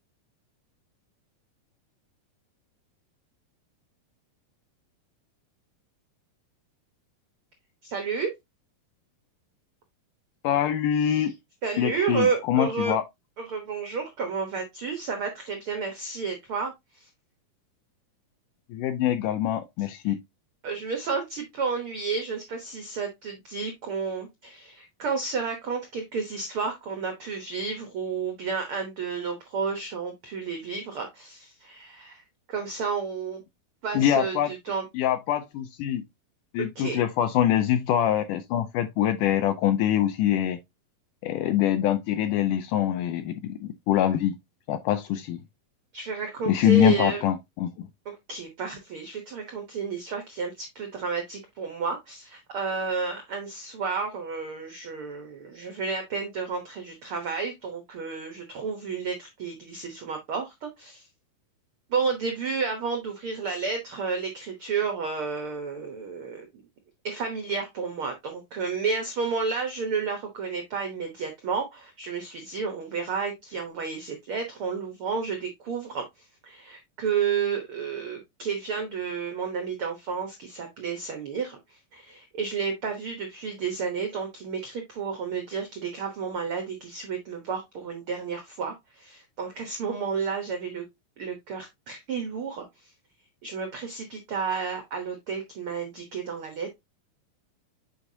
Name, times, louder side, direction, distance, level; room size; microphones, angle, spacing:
voice 1, 7.8-8.3 11.0-11.3 11.6-12.9 13.4-17.1 20.0-20.1 20.6-33.4 33.8-34.8 36.7-37.0 45.9-47.2 48.0-61.1 61.9-66.5 67.0-90.8 91.2-92.9 93.4-96.7, right 5 dB, 85° right, 1.2 m, -31 dB
voice 2, 10.4-11.4 11.8-13.0 18.7-20.2 33.9-34.5 34.9-36.0 36.5-40.6 41.2-44.3 44.7-45.4 46.5-47.9, left 11 dB, 80° left, 1.9 m, -24 dB
7.9 x 4.8 x 2.7 m
omnidirectional pair, 4.2 m